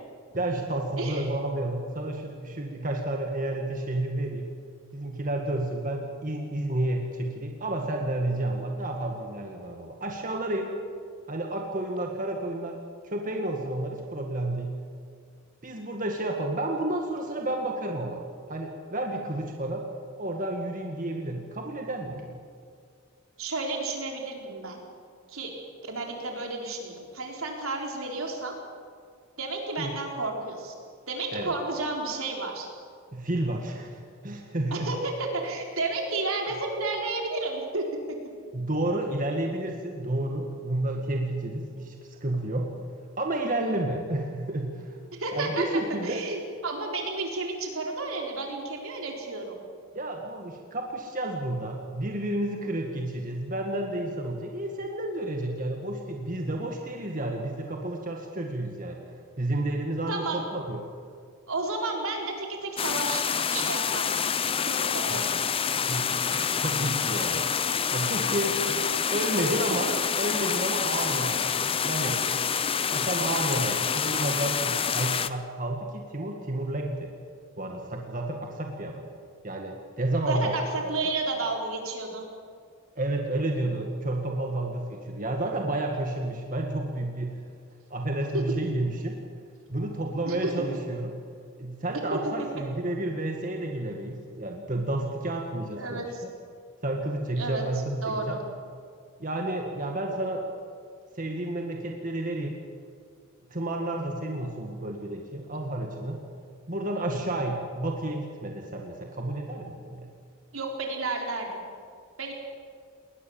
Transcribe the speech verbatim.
Gerçi tatsızlığı bana verin. Sana şu, şu birkaç tane eyaleti şehri vereyim. Bizimkiler dönsün. Ben İzni'ye çekileyim. Ama senden ricam var. Daha fazla ilerleme baba. Aşağılara in. Hani ak koyunlar, kara koyunlar, köpeğin olsun, onlar hiç problem değil. Biz burada şey yapalım. Ben bundan sonrasına ben bakarım ama. Hani ver bir kılıç bana. Oradan yürüyeyim diyebilirim. Kabul eder mi? Şöyle düşünebilirdim ben. Ki genellikle böyle düşünüyorum. Hani sen taviz veriyorsan demek ki benden korkuyorsun. Demek ki evet. Korkacağım bir şey var. Fil var. Demek ki ilerlesem ilerleyebilirim. Doğru, ilerleyebilirsin. Doğru. Bundan hemfikiriz. Hiçbir sıkıntı yok. Ama ilerleme. Ama benim ülkemin çıkarı var yani. Ben ülkemi yönetiyorum. Ya kapışacağız burada. Birbirimizi kırıp geçeceğiz. Benden de insan olacak. E senden de ölecek yani. Boş değil. Biz de boş değiliz yani. Biz de kapalı çarşı çocuğuyuz yani. Bizim de elimiz aynı tamam. Sokmak. O zaman ben de teki tek savaşmak ölmedi ama ölmedi ama almadı. Evet. Hasan almadı. Kaldı ki Timur, Timurlenk'ti. Bu arada zaten aksak bir adam. Yani dezavantajlı. Zaten aksaklığıyla da dalga geçiyordu. Evet öyle diyordu. Kör topal dalgası geçiyordu. Ya zaten bayağı kaşınmış. Ben çok büyük bir affedersin bir şey yemişim. Bunu toplamaya çalışıyorum. Sen de aksaksın. Yine bir V S'ye de giremeyiz. Yani dastike atmayacağız. Evet. Sen kılıç çekeceksin, evet, ben kılıç çekeceğim. Yani ya ben sana sevdiğim memleketleri vereyim. Tımarlar da senin olsun bu bölgedeki. Al harcını. Buradan aşağı in. Batıya gitme desem mesela. Kabul eder misin? Yok ben ilerlerdim. Ben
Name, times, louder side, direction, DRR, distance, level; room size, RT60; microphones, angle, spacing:
voice 1, 0.3-4.5 4.9-10.7 11.3-12.8 13.0-14.7 15.6-18.2 18.5-19.8 20.2-22.4 29.8-29.9 31.3-31.5 33.1-34.9 38.5-42.7 43.2-45.0 45.3-46.2 49.9-59.0 59.4-60.8 65.1-65.2 65.8-67.5 67.9-68.6 69.1-69.9 70.2-72.4 72.9-77.1 77.6-79.0 79.4-80.5 83.0-87.4 87.9-89.2 89.7-91.1 91.6-96.3 96.8-98.4 99.2-100.4 101.1-102.6 103.5-106.2 106.7-110.1, right 1 dB, 40° right, 1 dB, 2.0 m, -31 dB
voice 2, 1.0-1.3 23.4-24.8 25.3-25.5 25.8-28.5 29.4-30.7 31.1-32.7 34.7-35.1 35.4-37.8 41.8-41.9 45.1-45.6 46.0-49.6 60.1-60.4 61.5-64.2 64.6-65.4 80.3-82.2 88.3-88.4 90.3-90.4 92.1-92.2 95.8-96.2 97.4-97.6 98.0-98.4 110.5-111.6 112.2-112.3, right 3 dB, 80° right, 1 dB, 4.1 m, -32 dB
sound 1, 62.8-75.3, left 7 dB, 25° left, 0.6 m, -27 dB
21.0 x 19.5 x 7.2 m, 2.1 s
head